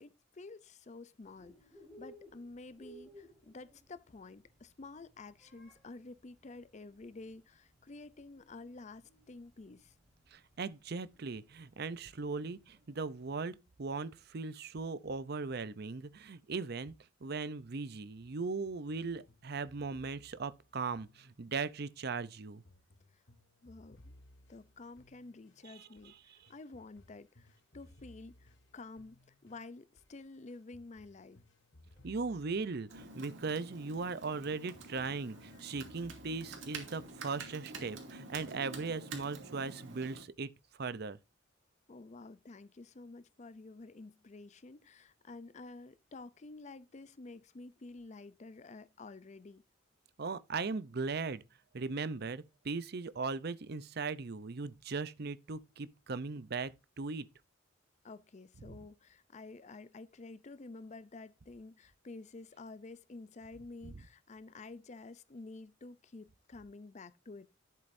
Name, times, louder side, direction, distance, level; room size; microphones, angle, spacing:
voice 1, 0.0-9.9 23.1-23.2 23.6-24.2 24.5-31.4 41.9-49.6 58.0-67.5, left 3 dB, 35° left, 0.5 m, -50 dB
Bird, 1.2-13.4, equal, ahead, 4.8 m, -60 dB
voice 2, 10.3-16.9 17.2-22.6 25.6-26.4 32.0-40.5 40.8-41.2 50.2-51.4 51.7-57.3 58.7-58.8 63.8-63.9, right 4 dB, 55° right, 0.6 m, -38 dB
sound 1, 18.7-21.8 22.6-37.4, left 1 dB, 65° left, 1.4 m, -62 dB
Computer keyboard, 32.9-40.2, right 3 dB, 70° right, 2.6 m, -48 dB
11.0 x 7.6 x 2.6 m
head